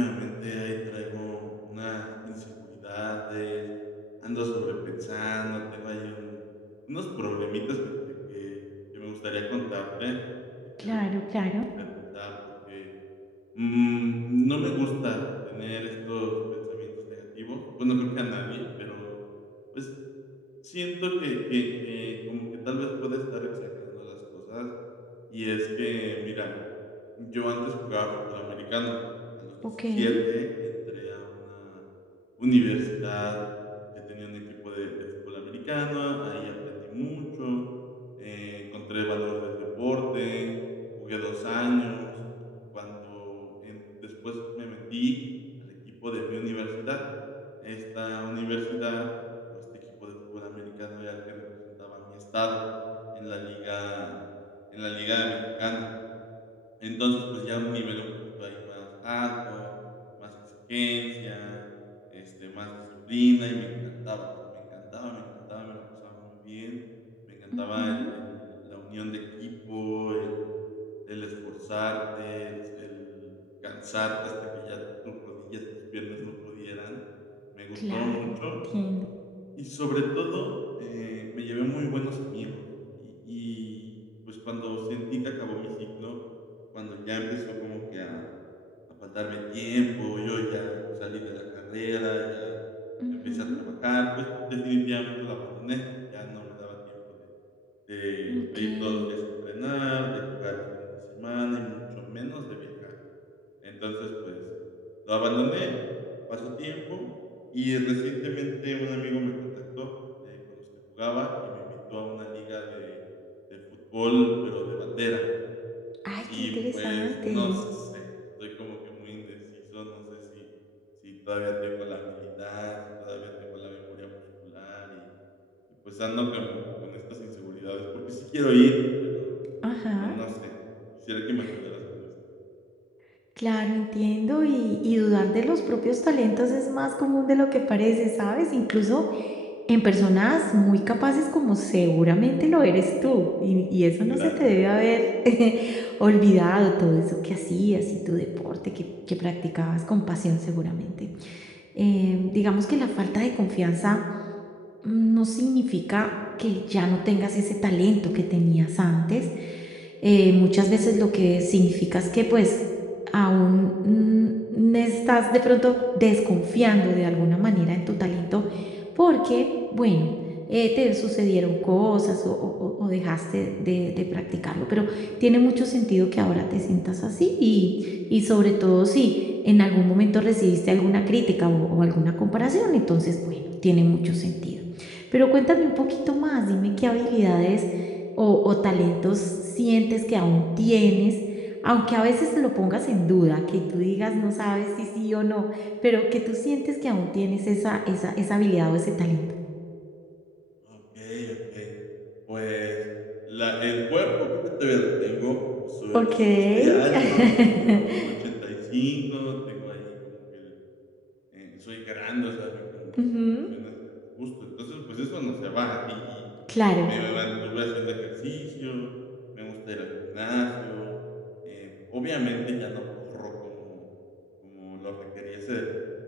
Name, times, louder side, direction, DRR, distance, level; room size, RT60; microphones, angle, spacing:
voice 1, 0.0-3.6 4.2-6.4 6.9-7.8 8.3-8.6 8.9-10.2 10.8-11.3 11.8-12.9 13.5-19.2 19.7-19.9 20.6-24.7 25.3-26.5 27.2-29.0 29.4-29.5 29.9-31.8 32.4-33.4 34.1-37.6 38.2-40.6 41.0-42.2 42.7-45.2 45.6-45.7 46.0-47.0 47.6-49.1 49.5-49.6 50.0-52.6 53.1-54.1 54.7-55.9 56.8-58.1 58.4-59.7 60.2-60.3 60.7-61.6 62.1-62.7 63.1-66.8 67.3-70.5 71.1-73.4 73.6-74.8 75.1-75.6 75.9-77.0 77.5-78.6 79.6-82.6 83.0-83.9 84.3-85.7 86.0-86.2 86.7-88.3 89.0-92.5 93.1-95.8 96.1-97.0 97.9-102.9 103.6-104.4 105.1-105.7 106.3-107.1 107.5-109.5 109.8-109.9 110.2-110.6 111.0-113.0 113.5-113.6 113.9-115.2 116.3-118.1 118.4-120.5 121.0-125.1 125.8-129.4 129.9-130.5 131.1-132.1 144.1-144.3 200.7-201.7 202.3-202.8 203.3-206.1 206.6-210.5 211.3-213.0 213.5-213.7 214.2-216.3 216.8-218.9 219.3-221.0 221.4-223.9 224.4-225.6, equal, 35° left, 2 dB, 2.0 m, -31 dB
voice 2, 10.8-11.6 29.6-30.2 67.5-68.1 77.7-78.4 78.7-79.1 93.0-93.6 98.3-99.1 116.0-117.6 129.6-130.2 133.4-154.0 154.8-156.1 156.4-162.6 163.1-169.5 169.7-170.1 170.5-199.3 205.9-208.1 213.0-213.5 216.5-216.9, equal, ahead, 1 dB, 0.8 m, -22 dB
14.0 x 12.0 x 5.9 m, 2.8 s
head